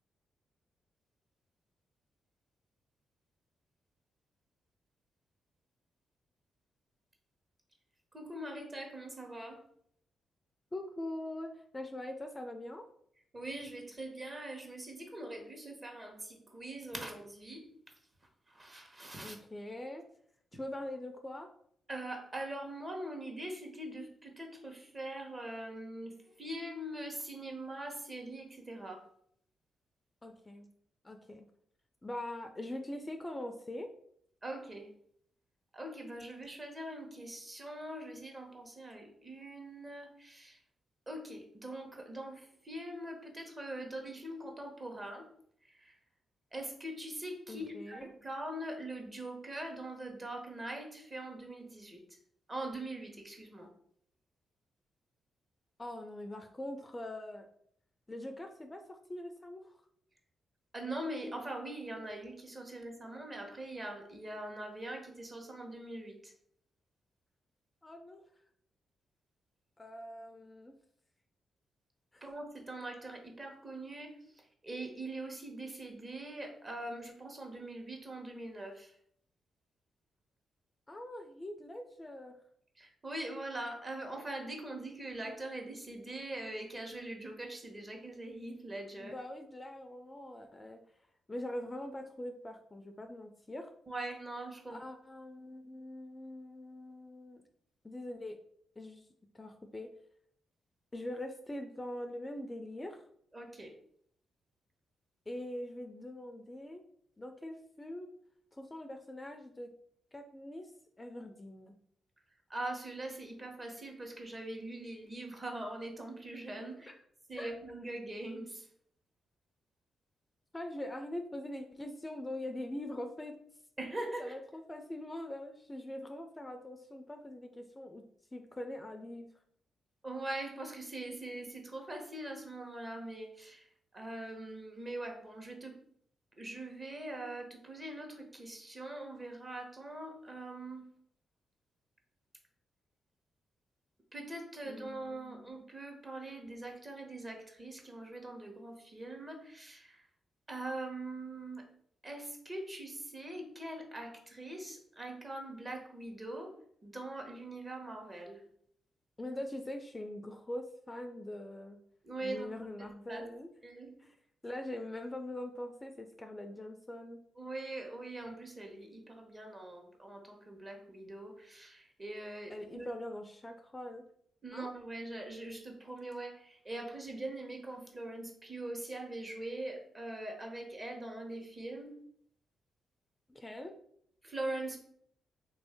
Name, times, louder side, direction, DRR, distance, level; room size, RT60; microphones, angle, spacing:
voice 1, 8.1-9.6 13.3-17.6 18.5-19.4 21.9-29.0 34.4-34.9 35.7-40.6 41.1-45.3 45.7-46.0 46.5-52.0 52.5-53.7 60.7-66.3 72.2-78.9 82.8-89.1 93.9-94.8 103.3-103.7 112.5-116.9 117.3-118.7 123.8-124.3 130.0-133.7 133.9-135.8 136.4-140.9 144.1-150.1 150.5-151.6 152.0-156.5 156.8-158.4 162.0-162.5 162.8-163.2 163.6-163.9 167.4-172.9 174.4-181.9 184.2-184.8, right 1 dB, 30° right, 3 dB, 1.0 m, -42 dB
voice 2, 10.7-12.9 19.2-20.1 20.5-21.5 30.2-30.7 31.0-31.5 32.0-33.9 47.5-48.1 55.8-57.5 58.1-59.8 67.8-68.2 69.8-70.8 72.1-72.2 80.9-82.3 89.0-90.8 91.3-93.7 94.7-97.4 97.8-98.4 98.8-99.1 99.3-99.9 100.9-103.0 105.3-106.8 107.2-108.2 108.5-109.7 110.1-110.7 111.0-111.7 116.9-117.0 117.4-117.6 120.5-123.4 124.2-128.1 128.3-129.3 144.6-145.5 159.2-161.8 162.2-163.5 164.0-164.1 164.4-167.2 172.5-174.0 174.5-174.7 183.3-183.7, left 1 dB, 25° left, 6 dB, 0.4 m, -43 dB
3.2 x 2.6 x 3.5 m, 0.66 s
supercardioid pair, 50°, 0 cm